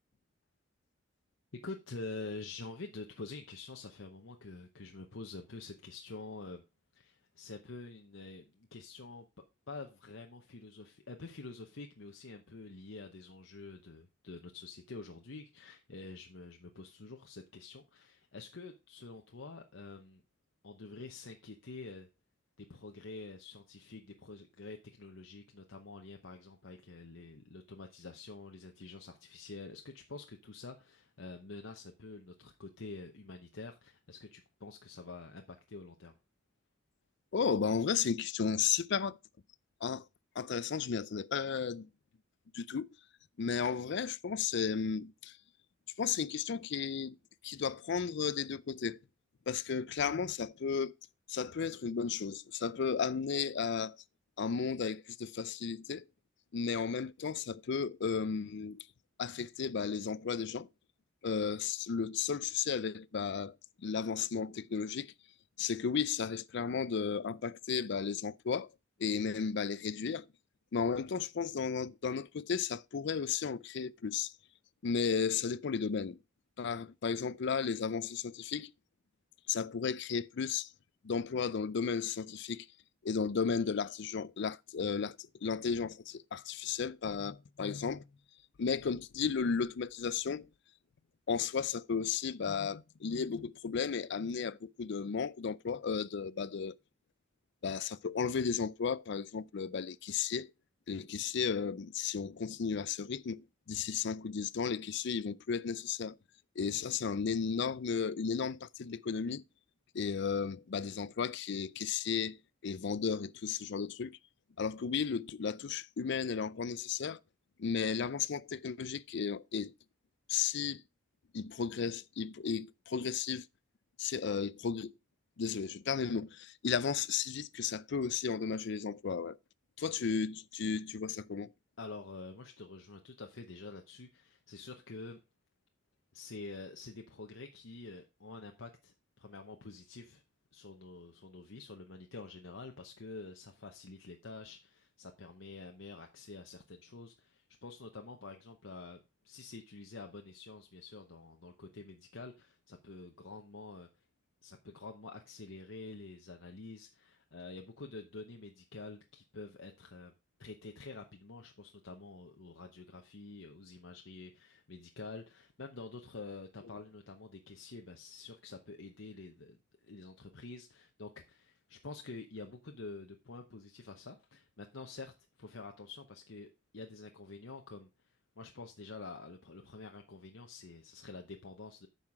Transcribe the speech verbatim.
Écoute, euh, j'ai envie de te poser une question. Ça fait un moment que, que je me pose un peu cette question. Euh, c'est un peu une, euh, une question p- pas vraiment philosophique, un peu philosophique, mais aussi un peu liée à des enjeux de, de notre société aujourd'hui. Et je me, je me pose toujours cette question. Est-ce que, selon toi, euh, on devrait s'inquiéter euh, des progrès scientifiques, des progrès technologiques, notamment en lien, par exemple, avec euh, les- l'automatisation, les intelligences artificielles? Est-ce que tu penses que tout ça euh, menace un peu notre côté euh, humanitaire? Est-ce que tu penses que ça va impacter au long terme? Oh, bah en vrai, c'est une question super int- in- intéressante. Je m'y attendais pas du tout. Mais en vrai, je pense que c'est, je pense que c'est une question qui, qui doit prendre des deux côtés. Parce que clairement, ça peut, ça peut être une bonne chose. Ça peut amener à un monde avec plus de facilité. Mais en même temps, ça peut euh, affecter bah, les emplois des gens. Euh, le seul souci avec bah, l'avancement technologique, c'est que oui, ça risque clairement d'impacter bah, les emplois et même bah, les réduire. Mais en même temps, je pense d'un d'un autre côté, ça pourrait aussi en créer plus. Mais ça dépend des domaines. Par, par exemple, là, les avancées scientifiques, ça pourrait créer plus d'emplois dans le domaine scientifique et dans le domaine de l'artisan- l'art- euh, l'art- l'intelligence arti- artificielle, par, par exemple. Mais comme tu dis, le- l'automatisation, en soi, ça peut aussi bah, lier beaucoup de problèmes et amener à beaucoup de manque d'emplois. Euh, de, bah, de, bah, ça peut enlever des emplois, par exemple bah, les caissiers. Les caissiers, euh, si on continue à ce rythme, d'ici cinq ou dix ans, les caissiers, ils vont plus être nécessaires. Et ça, c'est un énorme, une énorme partie de l'économie et euh, bah, des emplois qui est caissiers et vendeurs et tout ce genre de trucs. Alors que oui, le, la touche humaine, elle est encore nécessaire, mais l'avancement technologique est, est si il progresse, il, il progressive, c'est, euh, il progr- désolé, je perds mes mots. Il avance si vite que ça peut aussi endommager les emplois, ouais. Toi, tu, tu, tu, tu vois ça comment? Alors, euh, moi, je te rejoins tout à fait déjà là-dessus. C'est sûr que c'est euh, c'est des progrès qui euh, ont un impact premièrement positif sur nos, sur nos vies, sur l'humanité en général, parce que euh, ça facilite les tâches, ça permet un meilleur accès à certaines choses. Je pense notamment par exemple à, si c'est utilisé à bon escient, bien sûr, dans, dans le côté médical, ça peut grandement, euh, ça peut grandement accélérer les analyses. Euh, il y a beaucoup de données médicales qui peuvent être euh, traitées très rapidement. Je pense notamment aux, aux radiographies, aux imageries médicales. Même dans d'autres, euh, tu as parlé notamment des caissiers, ben, c'est sûr que ça peut aider les, les entreprises. Donc, je pense qu'il y a beaucoup de, de points positifs à ça. Maintenant, certes, il faut faire attention parce qu'il y a des inconvénients comme, moi je pense déjà la, le, le premier inconvénient, c'est, ce serait la dépendance de-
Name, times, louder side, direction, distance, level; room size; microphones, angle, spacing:
voice 1, 1.6-6.6 6.9-9.3 9.7-20.2 20.6-22.1 22.6-36.1 131.8-135.2 136.1-140.2 140.5-149.0 149.2-153.9 154.4-160.1 160.4-181.9, left 3 dB, 80° left, 0.9 m, -48 dB
voice 2, 37.3-39.2 39.8-40.0 40.4-41.9 42.5-42.9 43.4-45.4 46.0-47.2 47.4-49.0 49.5-50.9 51.3-54.0 54.4-56.1 56.5-58.9 59.2-60.7 61.2-63.6 63.8-65.1 65.6-68.7 69.0-70.3 70.7-74.3 74.8-76.2 76.6-78.7 79.5-80.7 81.0-82.7 83.0-88.0 88.6-90.5 91.3-96.7 97.6-100.5 100.9-106.2 106.6-109.4 109.9-112.4 112.6-114.2 114.6-117.2 117.6-119.7 120.3-120.8 121.3-123.5 124.0-124.9 125.4-129.4 129.8-131.5, left 6 dB, 65° left, 0.5 m, -34 dB
9.2 x 5.7 x 4.7 m
head